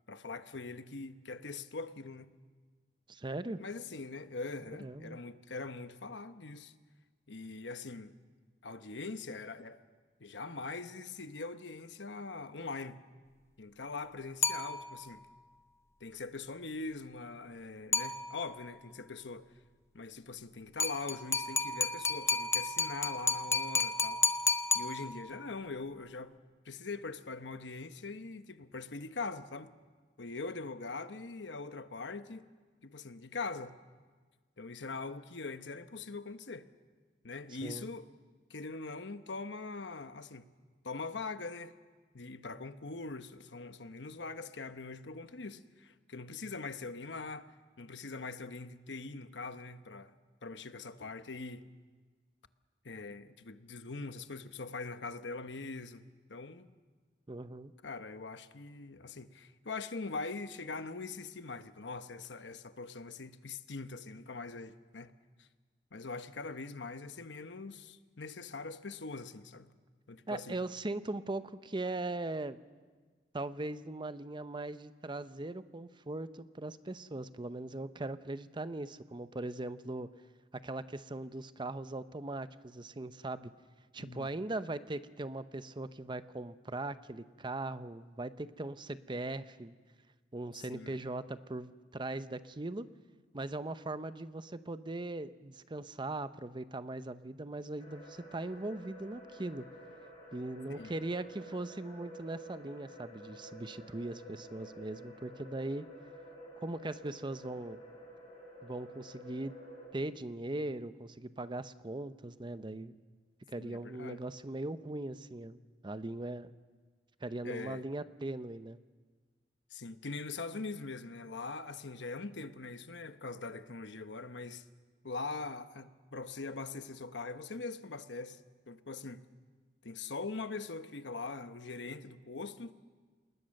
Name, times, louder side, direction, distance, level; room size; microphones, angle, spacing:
voice 1, 0.1-2.3 3.5-6.7 7.3-8.1 8.6-9.8 10.2-13.0 13.6-15.2 16.0-19.5 19.9-24.2 24.7-26.3 26.6-29.7 30.2-32.4 32.8-33.7 34.6-36.7 37.2-38.1 38.5-40.5 40.8-41.7 42.1-47.5 47.8-50.2 50.4-51.7 52.8-56.7 57.8-65.1 65.4-65.5 65.9-69.7 70.1-70.6 84.0-84.3 90.7-91.0 100.8-100.9 113.6-114.2 117.4-117.8 119.7-124.6 125.0-128.4 128.7-129.2 129.8-132.7, left 3 dB, 80° left, 1.0 m, -42 dB
voice 2, 3.1-3.6 4.8-5.2 37.6-37.9 57.3-57.7 70.3-72.6 73.3-80.1 80.5-83.5 83.9-89.7 90.3-92.9 93.3-99.7 100.3-105.8 106.6-107.8 108.6-109.6 109.9-113.0 113.5-116.5 117.2-118.8, right 2 dB, 25° right, 0.7 m, -40 dB
sound 1, 14.4-15.2 17.9-18.7 20.8-25.5, left 4 dB, 15° left, 0.8 m, -32 dB
sound 2, 97.8-109.9, equal, 40° left, 7.2 m, -51 dB
28.5 x 20.5 x 6.5 m
head